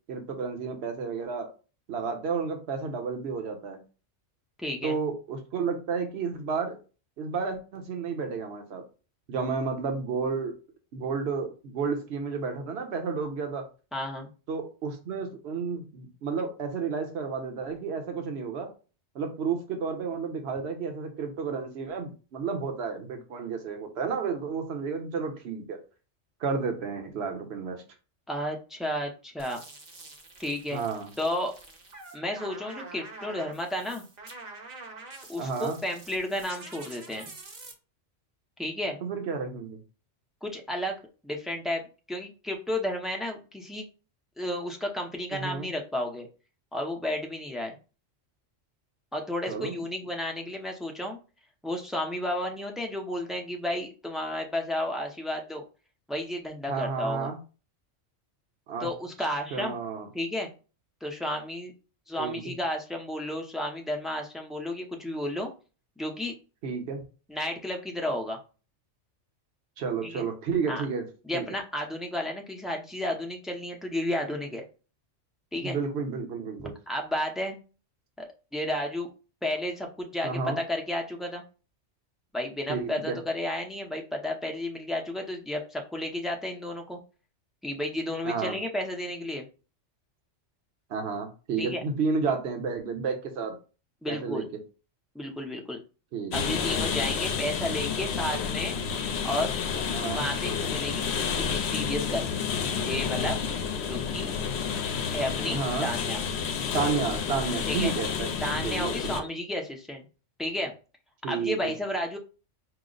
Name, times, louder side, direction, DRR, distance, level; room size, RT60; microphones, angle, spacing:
voice 1, 0.1-1.5 1.9-3.8 4.8-6.8 7.2-8.8 9.3-10.5 10.9-13.6 14.5-18.7 19.1-25.8 26.4-27.8 30.7-31.1 35.4-35.8 39.0-39.8 45.3-45.7 49.5-49.8 56.7-57.4 58.7-58.9 59.5-60.1 62.2-62.4 66.6-67.0 69.8-71.0 71.3-71.5 75.6-76.7 80.2-80.6 82.7-83.2 88.2-88.5 90.9-93.5 94.1-94.5 96.1-96.5 99.9-100.2 105.5-105.9 106.7-109.3 111.2-111.7, right 5 dB, 60° right, 4 dB, 1.1 m, -31 dB
voice 2, 4.6-5.0 13.9-14.3 28.3-29.6 30.4-30.8 31.2-31.5 32.1-34.0 35.3-37.3 38.6-39.0 40.4-41.0 41.2-41.8 42.1-43.9 44.4-46.3 46.7-47.8 49.1-51.2 51.6-55.6 56.1-57.3 58.8-59.8 60.1-60.5 61.0-61.7 62.1-65.5 66.0-66.4 67.3-68.4 70.0-70.3 70.7-70.8 71.2-74.6 75.5-75.8 76.9-77.6 78.2-79.1 79.4-81.4 82.3-87.0 87.6-89.5 91.6-91.8 94.0-94.5 95.1-95.8 96.3-98.8 99.2-99.5 100.1-102.3 102.8-103.4 103.9-104.3 105.1-106.2 107.7-107.9 108.4-110.0 110.4-110.7 111.3-112.2, left 1 dB, ahead, 2 dB, 0.4 m, -32 dB
sound 1, 29.4-37.7, right 3 dB, 40° right, 0.8 m, -46 dB
sound 2, 96.3-109.2, left 6 dB, 65° left, 0.8 m, -30 dB
4.9 x 2.0 x 3.8 m, 0.34 s
omnidirectional pair, 1.2 m